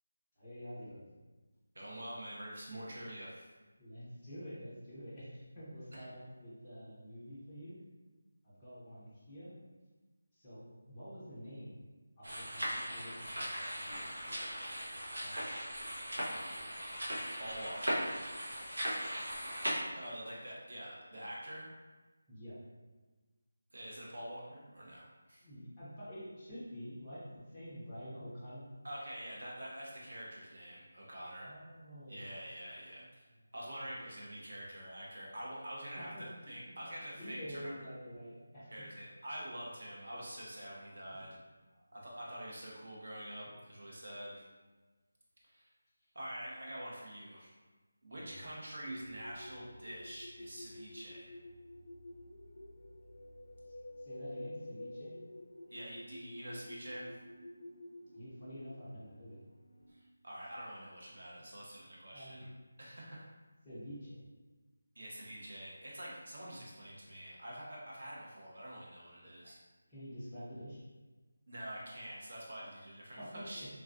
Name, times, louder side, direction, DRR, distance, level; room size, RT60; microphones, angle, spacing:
voice 1, 0.4-1.1 3.8-7.7 8.4-9.5 10.3-11.8 12.2-13.5 13.8-14.4 15.2-16.7 22.3-22.6 25.4-28.7 31.4-32.3 33.8-33.9 35.9-36.3 36.6-36.7 37.2-38.7 41.1-41.3 41.7-41.8 43.4-43.6 48.1-48.4 54.0-55.1 58.1-59.4 61.4-61.5 62.1-62.5 63.6-64.2 69.2-69.5 69.9-70.8 73.2-73.7, equal, ahead, -12 dB, 0.6 m, -48 dB
voice 2, 1.7-3.5 5.9-6.0 17.4-18.2 19.9-21.7 23.7-25.4 28.8-31.5 32.1-33.3 33.5-36.1 36.5-37.7 38.7-41.4 41.9-44.4 45.4-45.7 46.1-47.5 48.0-51.4 55.7-57.2 59.9-62.5 62.8-63.3 64.9-69.6 71.5-73.6, right 1 dB, 45° right, -4 dB, 0.7 m, -46 dB
sound 1, 12.2-19.8, equal, 70° right, 0.9 m, -38 dB
sound 2, 48.9-59.9, left 1 dB, 60° left, 0.4 m, -50 dB
3.4 x 2.3 x 2.5 m, 1.2 s
figure-of-eight pair, 180°, 0 cm